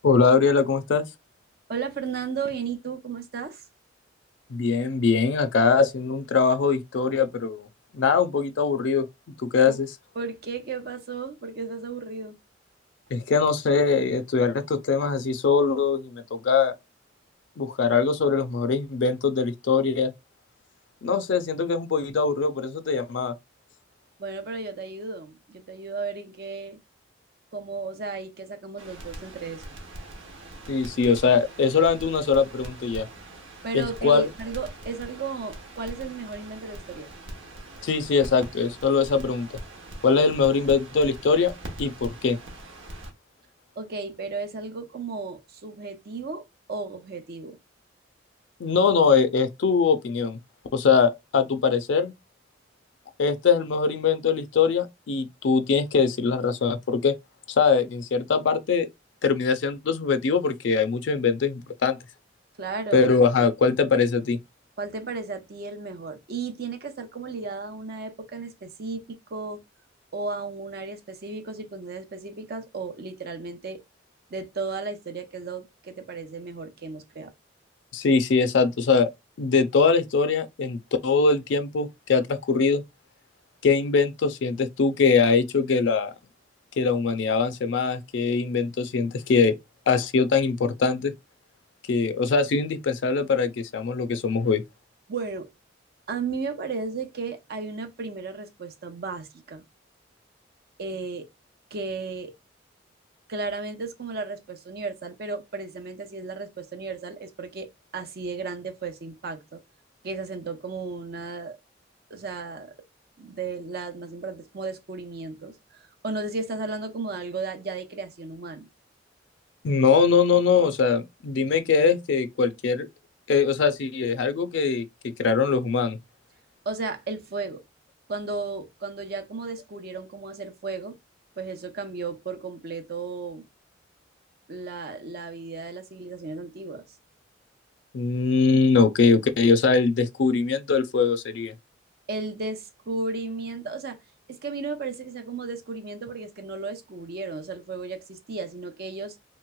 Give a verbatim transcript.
Hola Gabriela, ¿cómo estás? Hola Fernando, bien, ¿y tú cómo estás? Bien, bien, acá haciendo un trabajo de historia, pero nada, un poquito aburrido. ¿Tú qué Po- haces? ¿Por qué? ¿Qué pasó? ¿Por qué estás aburrido? Es que no sé, estudiar estos temas así solos y me toca buscar algo sobre los mejores inventos de la historia. No sé, siento que es un poquito aburrido, por eso te llamaba. Bueno, pero yo te ayudo. Yo te ayudo a ver en qué, cómo, o sea, y qué sacamos los dos entre eso. Sí, sí, o sea, es solamente una sola pregunta y ya. Es Pero cuál, ¿qué? Algo, es algo, ¿cuál es el mejor invento de la historia? sí, sí, exacto, es solo esa pregunta. ¿Cuál es el mejor invento de la historia y por qué? Ok, pero ¿es algo como subjetivo o objetivo? No, no, es, es tu opinión. O sea, a tu parecer, este es el mejor invento de la historia y tú tienes que decir las razones por qué. O sea, en cierta parte termina siendo subjetivo porque hay muchos inventos importantes. Claro. Pero, ajá, ¿cuál te parece a ti? ¿Cuál te parece a ti el mejor? Y tiene que estar como ligada a una época en específico o a un área específico, circunstancias específicas o literalmente de toda la historia, ¿qué es lo que te parece mejor que hemos creado? Sí, sí, exacto. O sea, de toda la historia, en todo el tiempo que ha transcurrido, ¿qué invento sientes tú que ha hecho que la, que la humanidad avance más? ¿Qué invento sientes que ha sido tan importante que, o sea, ha sido indispensable para que seamos lo que somos hoy? Bueno, a mí me parece que hay una primera respuesta básica eh, que claramente es como la respuesta universal, pero precisamente así es la respuesta universal, es porque así de grande fue ese impacto, que se asentó como una, o sea, de las más importantes como descubrimientos. O no sé si estás hablando como de algo de- ya de creación humana. No, no, no, no, o sea, dime qué es que cualquier, eh, o sea, si es algo que, que crearon los humanos. O sea, el fuego. Cuando, cuando ya como descubrieron cómo hacer fuego, pues eso cambió por completo la, la vida de las civilizaciones antiguas. Mm, ok, ok, o sea, el descubrimiento del fuego sería. El descubrimiento, o sea, es que a mí no me parece que sea como descubrimiento porque es que no lo descubrieron, o sea, el fuego ya existía, sino que ellos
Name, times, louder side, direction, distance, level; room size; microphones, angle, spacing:
voice 1, 0.0-1.0 4.5-7.7 7.9-9.1 9.4-9.9 13.1-16.7 17.6-20.1 21.0-23.3 30.7-33.1 33.7-34.3 37.8-39.5 40.0-41.5 41.8-42.4 48.6-50.4 50.7-52.1 53.2-57.2 57.6-58.9 59.2-62.0 62.9-64.4 77.9-79.1 79.4-82.8 83.6-86.1 86.8-89.6 89.9-91.1 91.9-94.6 119.6-122.9 123.3-126.0 137.9-141.5, left 5 dB, 70° left, 0.4 m, -22 dB
voice 2, 1.7-3.6 9.6-9.8 10.2-12.4 24.2-26.8 27.5-29.6 33.6-37.1 43.8-47.6 62.6-63.1 64.8-69.6 70.1-73.8 74.3-77.3 95.1-95.5 96.1-99.6 100.8-101.3 101.7-102.3 103.3-109.6 110.0-111.6 112.1-112.7 113.2-118.7 126.7-127.6 128.1-130.9 131.4-133.4 134.5-136.8 142.1-144.0 144.3-149.2, right 4 dB, 55° right, 0.6 m, -34 dB
Crackle, 28.8-43.1, right 1 dB, 90° right, 1.0 m, -42 dB
3.1 x 3.0 x 2.2 m
head